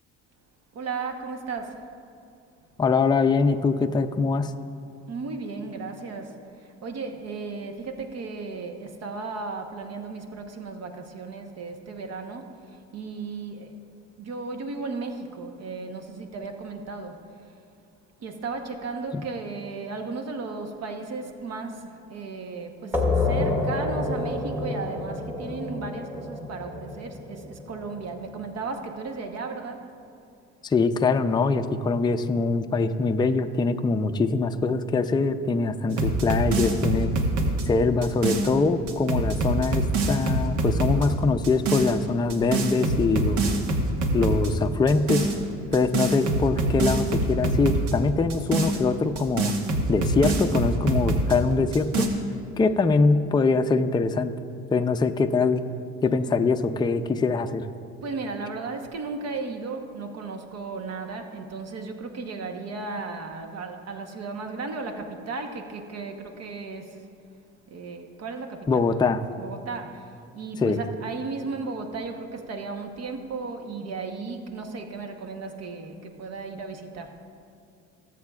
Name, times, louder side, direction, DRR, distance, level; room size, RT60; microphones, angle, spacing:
voice 1, 0.7-1.8 5.1-13.7 14.2-17.6 18.2-29.9 52.7-52.9 56.1-56.4 58.0-67.1 67.7-68.8 69.4-77.2, right 4 dB, 55° right, 4 dB, 1.1 m, -35 dB
voice 2, 2.8-4.5 30.6-37.1 37.6-43.5 44.1-45.3 45.7-49.5 49.9-52.1 52.6-54.3 54.7-55.6 56.0-57.7 68.7-69.2 70.6-70.8, left 4 dB, 15° left, 7 dB, 0.4 m, -23 dB
sound 1, 22.9-28.3, left 2 dB, 5° right, 1.3 m, -28 dB
sound 2, 35.9-38.5 38.9-41.1 41.4-41.9 42.3-44.5 44.9-45.4 45.7-47.9 48.3-51.4 51.7-52.1, right 2 dB, 75° right, 1.3 m, -25 dB
20.0 x 7.6 x 2.4 m, 2.5 s
supercardioid pair, 90°, 30 cm